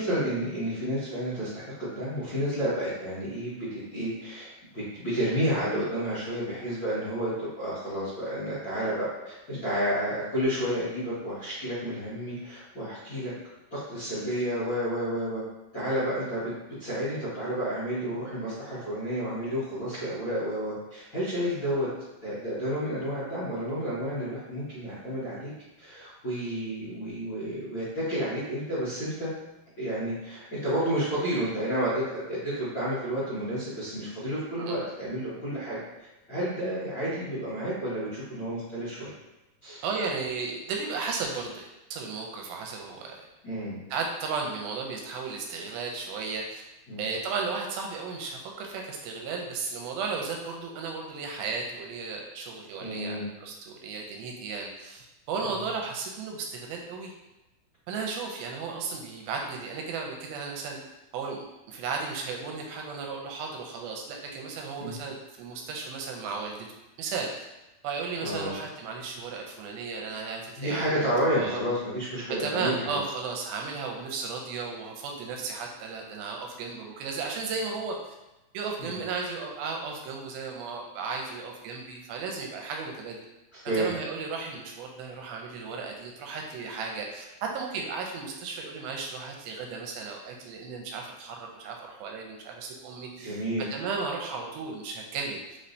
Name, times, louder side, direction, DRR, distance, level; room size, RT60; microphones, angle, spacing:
voice 1, 0.0-3.6 3.9-13.3 13.7-15.4 15.7-16.5 16.8-21.9 22.2-25.5 25.8-29.3 29.8-35.8 36.3-39.1 39.6-39.8 43.4-43.8 46.9-47.1 52.8-53.3 64.8-64.9 68.2-68.5 70.5-73.0 78.8-79.0 83.5-83.9 93.2-93.6, equal, 50° left, -14 dB, 1.4 m, -30 dB
voice 2, 39.8-43.3 43.9-46.6 47.0-57.1 57.9-60.8 61.1-66.7 67.0-67.5 67.8-71.6 72.4-78.0 78.5-83.2 83.8-87.3 87.5-93.4 93.7-95.4, right 4 dB, 85° right, 1 dB, 2.4 m, -35 dB
5.3 x 3.2 x 2.7 m, 1.0 s
omnidirectional pair, 4.3 m